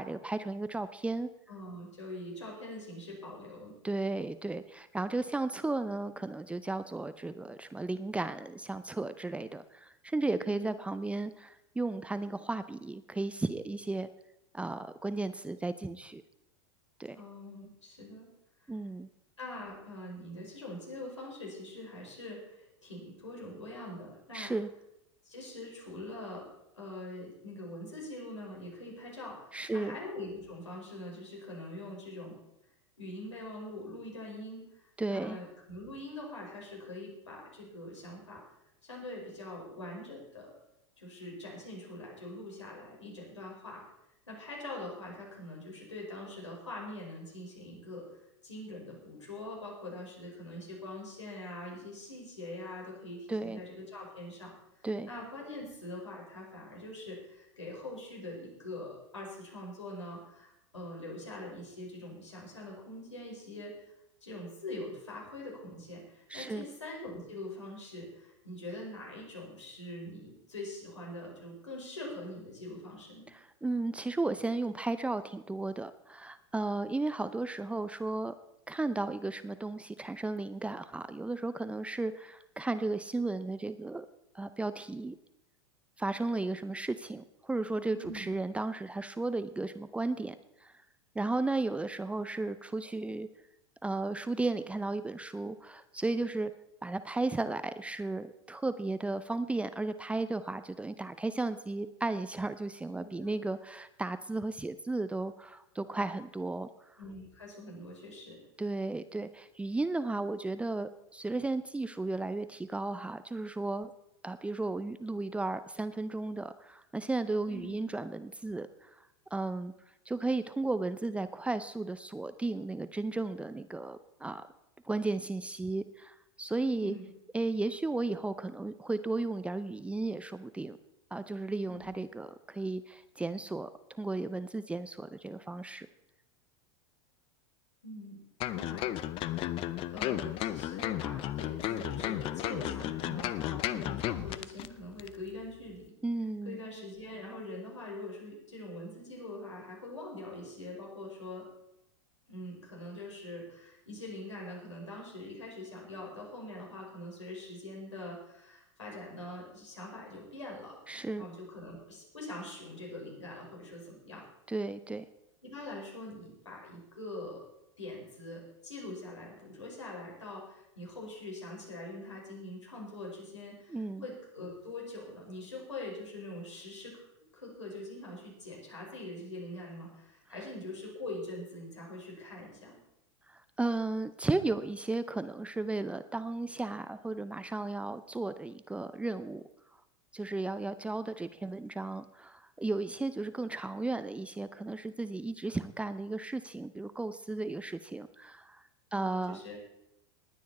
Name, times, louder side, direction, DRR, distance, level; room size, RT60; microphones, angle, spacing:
voice 1, 0.0-1.3 3.8-14.1 14.5-16.2 17.0-17.2 18.7-19.1 24.3-24.7 29.5-30.0 35.0-35.4 53.3-53.6 54.8-55.1 66.3-66.6 73.3-78.3 78.7-84.1 84.3-85.2 86.0-90.4 90.6-90.7 91.1-93.3 93.8-96.5 96.8-107.0 108.6-113.9 114.2-119.0 119.3-119.7 120.1-124.4 124.9-126.9 127.3-130.8 131.1-135.9 146.0-146.6 160.9-161.3 164.5-165.0 173.7-174.0 183.3-189.4 190.1-198.6 198.9-199.4, right 2 dB, 10° right, 12 dB, 0.6 m, -34 dB
voice 2, 1.5-3.8 10.4-10.7 17.2-18.3 19.4-24.5 25.2-32.4 33.0-38.4 38.8-40.5 41.0-43.8 44.3-48.1 48.4-54.5 54.8-63.9 64.2-73.3 87.9-88.3 103.0-103.3 107.0-108.4 117.5-117.8 126.7-127.1 131.7-131.9 137.8-138.2 138.5-138.9 139.9-145.9 146.4-151.5 152.3-164.2 165.4-167.4 167.8-177.0 177.3-182.8 198.9-199.6, left 1 dB, 90° left, -2 dB, 5.2 m, -43 dB
sound 1, 138.4-144.7 145.0-145.1, left 13 dB, 40° left, 0.6 m, -34 dB
20.0 x 9.4 x 4.3 m, 0.83 s
hypercardioid pair, 90°, 15 cm